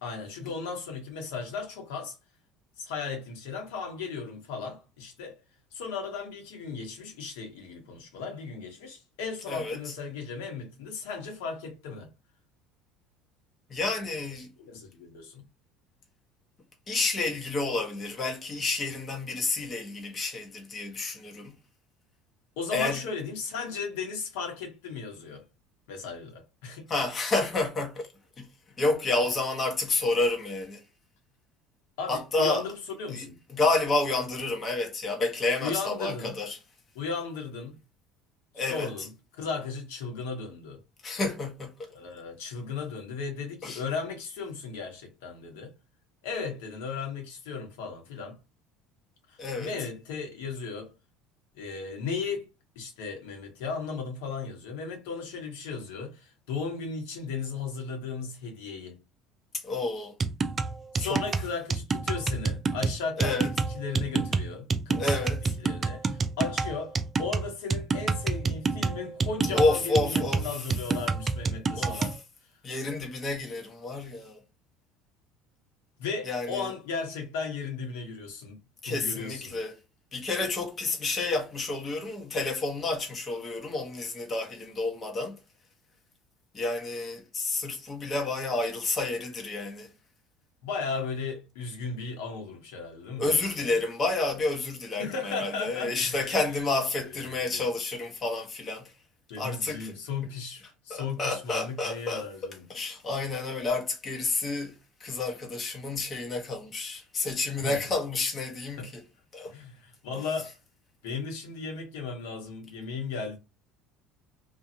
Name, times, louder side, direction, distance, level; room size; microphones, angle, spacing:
voice 1, 0.0-2.2 2.8-5.4 5.7-12.1 14.6-15.4 22.6-25.4 25.9-26.9 32.0-33.4 35.6-36.3 36.9-37.8 38.6-40.8 41.9-45.7 46.2-48.4 49.3-50.9 51.5-52.5 52.7-59.0 60.9-63.3 63.7-65.2 65.6-72.2 76.0-78.6 78.8-79.6 90.6-93.7 95.0-96.4 97.0-97.7 99.3-102.6 107.6-108.0 108.8-108.9 109.4-110.6 111.0-113.4, left 5 dB, 90° left, 1.0 m, -36 dB
voice 2, 9.5-9.9 13.7-14.5 16.9-21.5 22.7-23.0 26.9-28.0 28.4-28.5 28.8-30.8 32.1-32.6 33.1-33.3 33.5-36.6 38.5-39.1 41.0-41.9 43.6-43.8 49.4-49.7 59.5-60.1 61.0-61.2 63.2-63.5 65.0-65.5 69.5-70.7 71.8-72.2 72.6-74.4 76.3-76.7 78.8-79.8 80.1-85.4 86.5-89.9 93.2-98.9 99.4-99.9 100.9-109.0 109.3-109.5, left 3 dB, 30° left, 0.9 m, -30 dB
sound 1, 60.2-72.2, right 4 dB, 25° right, 0.3 m, -28 dB
2.5 x 2.3 x 2.7 m
supercardioid pair, 115°, 0 cm